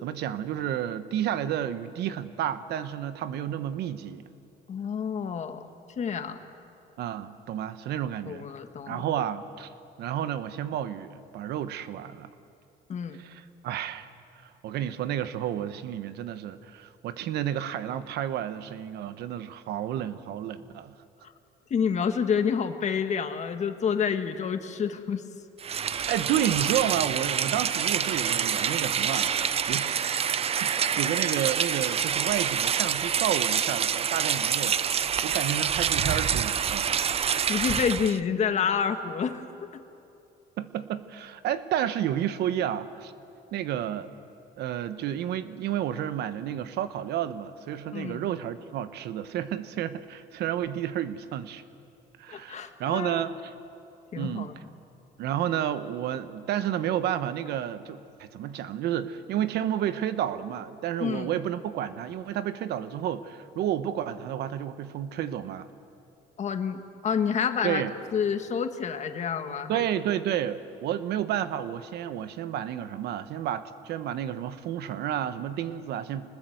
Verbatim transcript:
怎么讲呢？就是滴下来的雨滴很大，但是呢它没有那么密集。哦，这样。啊，懂吗？是那种感觉。懂了懂了。然后啊，然后呢，我先冒雨把肉吃完了。嗯。唉，我跟你说，那个时候我的心里面真的是，我听着那个海浪拍过来的声音啊，真的是好冷好冷啊。听你描述，觉得你好悲凉啊，就坐在雨中吃东西。哎，对，你知道吗？我我当时如果是有有那个什么，有有个那个那个就是外景的相机照我一下的时候，大概能够，我感觉能拍出片儿出来。实际背景已经在拉二胡了。哎，但是有一说一啊，那个呃，就因为因为我是买的那个烧烤料的嘛，所以说那个肉还是挺好吃的，嗯、虽然虽然虽然会滴点雨上去。然后呢，挺好的。嗯然后呢，我但是呢没有办法，那个就哎怎么讲呢？就是因为天幕被吹倒了嘛，但是我、嗯、我也不能不管它，因为它被吹倒了之后，如果我不管它的话，它就会被风吹走嘛。哦，你哦你还要把它是收起来这样吗？对对对，我没有办法，我先我先把那个什么，先把先把那个什么风绳啊、什么钉子啊先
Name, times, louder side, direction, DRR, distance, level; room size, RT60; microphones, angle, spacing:
voice 1, 0.0-4.2 7.0-8.4 8.9-9.7 10.0-12.3 13.2-14.1 14.4-20.9 26.1-30.0 30.6-34.8 35.2-37.0 40.6-43.1 43.5-44.1 44.6-51.6 52.2-53.5 54.2-54.5 55.2-65.7 67.6-67.9 69.7-76.3, right 10 dB, 75° right, 12 dB, 1.2 m, -31 dB
voice 2, 4.7-5.6 6.0-6.4 8.3-9.0 12.9-13.2 21.7-25.2 37.5-39.4 47.9-48.3 52.3-53.2 54.1-54.5 61.0-61.3 66.4-67.8 68.1-69.8, left 7 dB, 45° left, 7 dB, 1.7 m, -28 dB
Rain, 25.6-38.2, right 8 dB, 35° right, 0.6 m, -27 dB
26.5 x 20.5 x 7.9 m, 2.8 s
cardioid pair, 110°, 17 cm